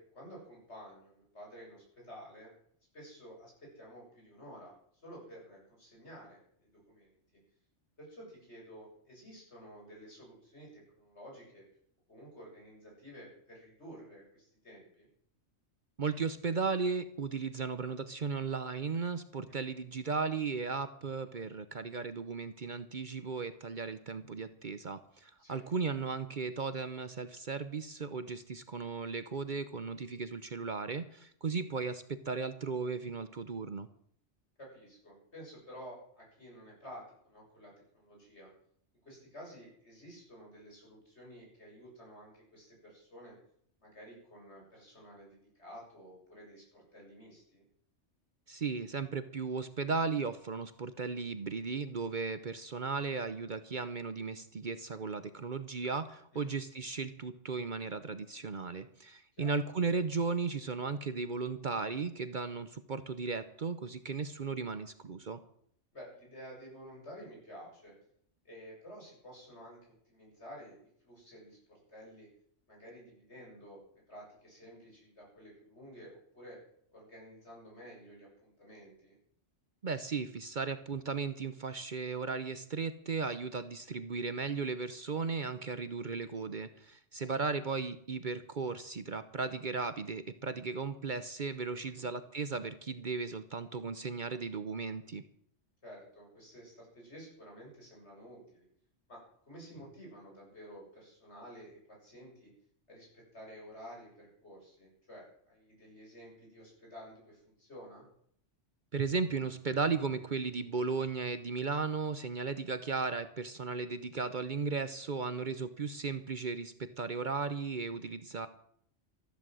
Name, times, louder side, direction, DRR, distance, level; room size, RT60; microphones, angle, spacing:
voice 1, 0.0-2.5 2.9-4.7 5.0-7.4 8.0-11.7 12.1-15.1 25.4-25.6 34.6-38.5 39.0-43.4 43.8-47.6 56.3-56.5 59.3-59.6 65.9-67.9 68.4-72.3 72.7-76.6 76.9-79.2 87.2-87.3 91.8-92.1 95.8-98.7 99.1-99.2 99.5-102.5 102.9-108.0 117.9-118.1, equal, 65° left, -2 dB, 7.8 m, -52 dB
voice 2, 16.0-33.9 48.5-65.4 79.8-95.2 108.9-118.5, right 4 dB, 45° right, 12 dB, 0.9 m, -36 dB
14.0 x 11.5 x 7.7 m, 0.65 s
omnidirectional pair, 1.2 m